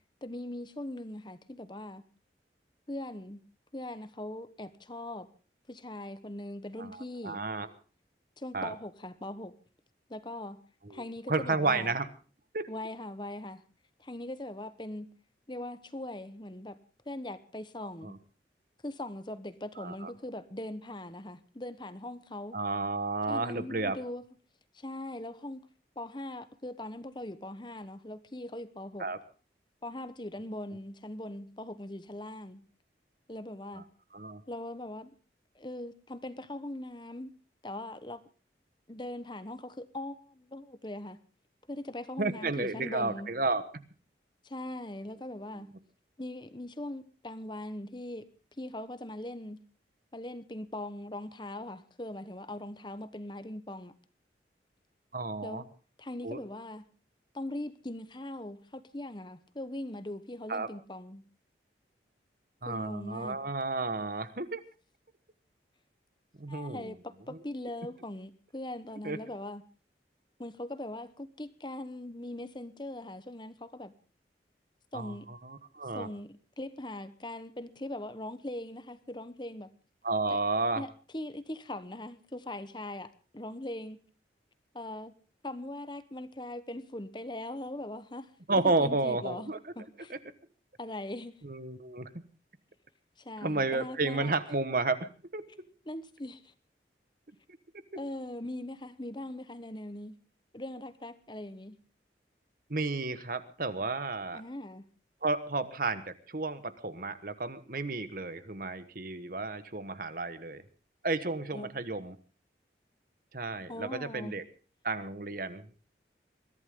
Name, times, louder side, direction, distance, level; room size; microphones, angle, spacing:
voice 1, 0.2-2.0 2.9-3.4 3.7-5.3 5.7-7.4 8.4-9.5 10.1-10.6 10.9-11.9 12.7-13.6 14.0-15.1 15.5-16.8 17.1-18.2 18.8-22.6 23.3-24.2 24.7-25.7 26.0-29.0 29.8-32.6 33.3-33.8 34.5-35.1 35.5-37.4 37.6-38.2 38.9-41.2 41.7-43.3 44.4-45.7 46.2-48.3 48.6-49.6 50.1-53.9 55.4-55.7 56.0-56.8 57.3-61.2 62.6-63.4 66.5-69.6 70.4-73.9 74.9-75.3 75.9-79.7 80.3-80.4 80.8-84.0 84.7-85.1 85.4-88.3 88.6-90.1 90.8-91.4 93.2-94.3 95.9-96.5 97.9-100.2 100.5-101.8 104.3-104.8 111.5-111.7 113.7-114.3, left 1 dB, 25° left, 1.1 m, -41 dB
voice 2, 6.8-7.7 8.5-8.7 10.8-12.1 12.5-12.7 18.0-18.2 19.8-20.1 22.5-24.0 29.0-29.2 33.7-33.8 34.1-34.4 42.2-43.9 45.6-45.7 55.1-55.6 56.2-56.4 60.5-60.7 62.6-64.6 66.4-66.9 67.3-67.4 69.0-69.2 74.9-76.1 80.0-80.8 88.5-89.6 90.1-90.2 91.4-92.2 93.4-95.7 102.7-104.4 105.2-110.6 111.0-112.2 113.3-114.4 114.8-115.6, right 3 dB, 50° right, 1.3 m, -32 dB
22.5 x 15.0 x 3.7 m
head